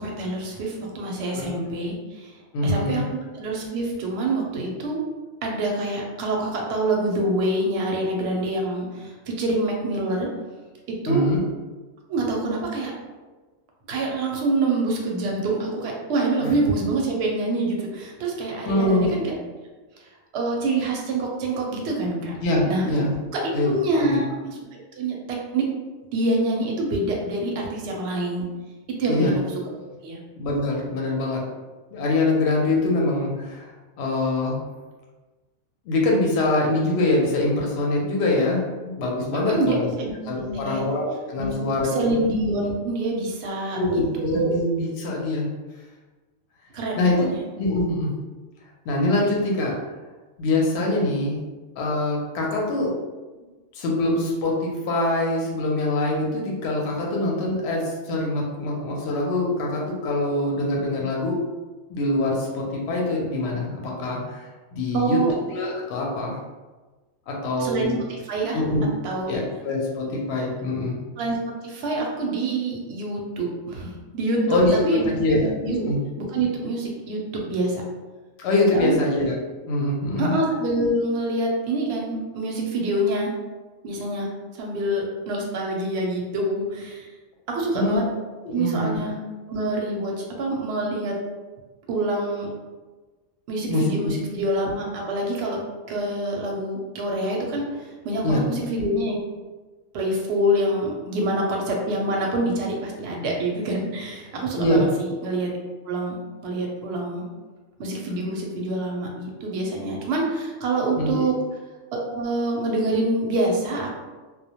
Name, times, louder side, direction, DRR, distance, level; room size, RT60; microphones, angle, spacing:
voice 1, 0.0-2.3 2.6-5.0 5.4-10.3 10.9-11.2 12.1-12.9 13.9-19.3 20.3-22.3 22.7-22.9 23.3-25.7 26.1-28.4 28.9-29.4 30.0-30.2 39.5-40.8 41.4-44.5 46.7-47.4 64.9-65.3 67.6-68.6 69.0-69.4 71.2-71.4 71.6-75.4 75.6-75.8 76.2-77.8 78.7-79.0 80.2-83.3 83.8-84.3 84.5-87.1 87.5-88.0 88.5-89.1 89.5-91.2 91.9-92.5 93.5-95.6 95.9-99.2 99.9-105.5 105.8-106.2 106.4-107.2 107.8-111.3 112.0-113.9, right 2 dB, 65° right, -1 dB, 0.8 m, -26 dB
voice 2, 2.5-3.0 11.1-11.4 16.4-16.5 18.6-19.2 22.4-24.2 29.1-29.4 29.8-29.9 30.4-31.4 31.9-33.7 34.0-34.5 35.9-39.9 40.2-42.2 43.7-45.5 47.0-47.2 47.6-48.1 48.9-49.7 50.4-51.4 51.8-52.9 53.7-61.4 61.9-65.2 65.5-66.4 67.3-68.0 68.5-68.9 69.3-71.0 74.5-75.5 75.8-76.0 78.4-79.3 79.7-80.3 87.7-88.0 88.4-89.0 93.6-94.1 98.2-98.4 104.6-104.8 111.0-111.2, left 2 dB, 65° left, -2 dB, 0.8 m, -24 dB
2.1 x 2.1 x 2.8 m, 1.3 s
omnidirectional pair, 1.3 m